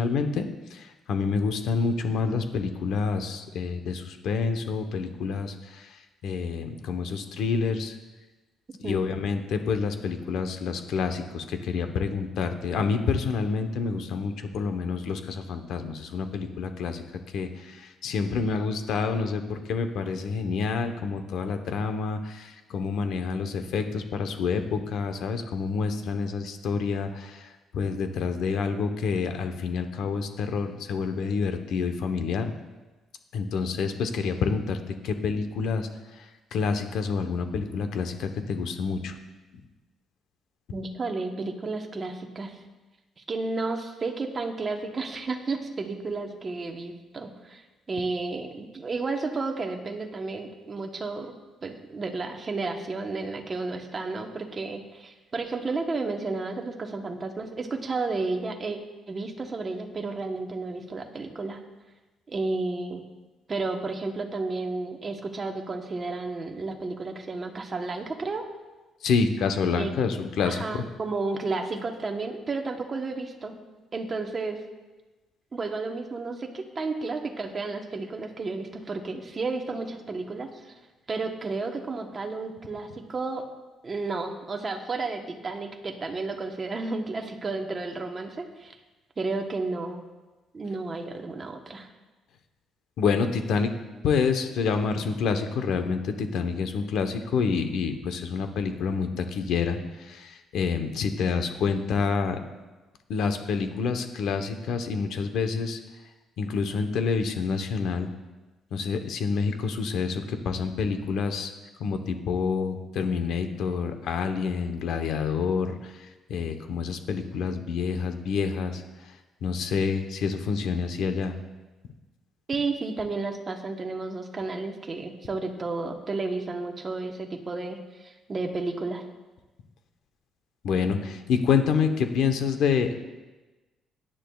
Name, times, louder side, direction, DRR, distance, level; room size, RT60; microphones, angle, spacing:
voice 1, 0.0-8.0 8.8-17.0 17.3-32.5 33.3-35.9 36.2-36.3 36.5-39.1 69.0-70.8 93.0-93.8 94.0-102.4 103.1-105.8 106.4-108.1 108.7-111.5 111.8-115.9 116.3-118.8 119.4-121.3 130.6-132.9, left 5 dB, 70° left, 7 dB, 0.9 m, -28 dB
voice 2, 40.7-42.6 43.3-51.3 51.6-58.8 59.1-61.6 62.3-63.0 63.5-68.5 69.7-70.1 70.4-73.5 73.9-74.6 75.5-80.7 81.1-83.5 83.8-88.8 89.2-90.0 90.5-91.9 122.5-129.0, right 3 dB, 25° right, 3 dB, 1.0 m, -32 dB
17.0 x 10.0 x 2.4 m, 1.2 s
cardioid pair, 150°, 0 cm